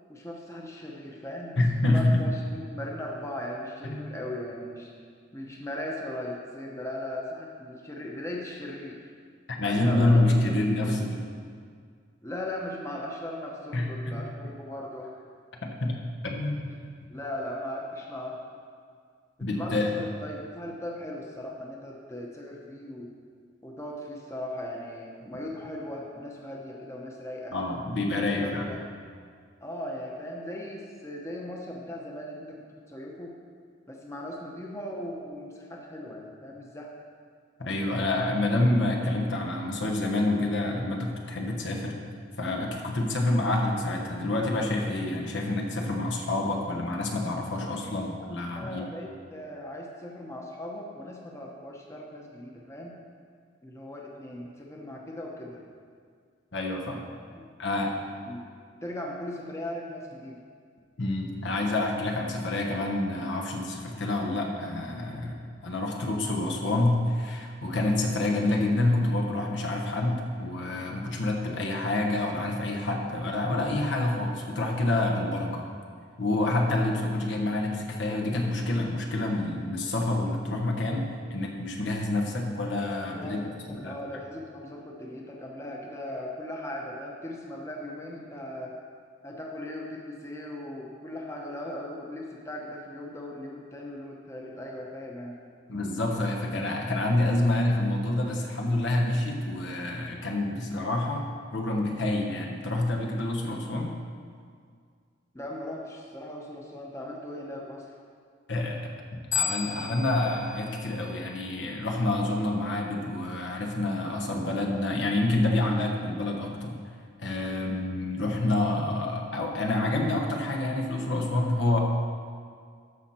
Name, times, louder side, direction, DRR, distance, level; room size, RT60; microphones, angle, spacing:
voice 1, 0.1-1.6 1.9-4.9 5.3-9.0 9.6-11.2 12.2-15.1 17.1-18.5 19.5-23.1 23.6-27.6 28.2-28.8 29.6-33.3 33.9-36.9 47.8-53.0 53.6-55.6 56.9-57.1 57.3-57.4 58.2-58.4 58.8-60.4 83.1-88.8 89.2-95.3 105.3-107.8, left 1 dB, 15° left, -1 dB, 0.9 m, -38 dB
voice 2, 1.6-2.3 3.8-4.1 9.5-11.2 13.7-14.1 15.6-16.0 16.2-16.8 19.4-19.9 27.5-28.7 37.6-42.0 42.4-48.8 56.5-57.0 57.6-57.9 61.0-75.7 76.2-83.4 83.7-84.0 95.7-101.3 101.5-104.0 108.5-116.8 117.2-121.8, left 2 dB, 70° left, 0 dB, 1.2 m, -27 dB
sound 1, 109.3-111.8, left 6 dB, 45° left, 0.5 m, -34 dB
13.0 x 5.6 x 4.4 m, 2.1 s
head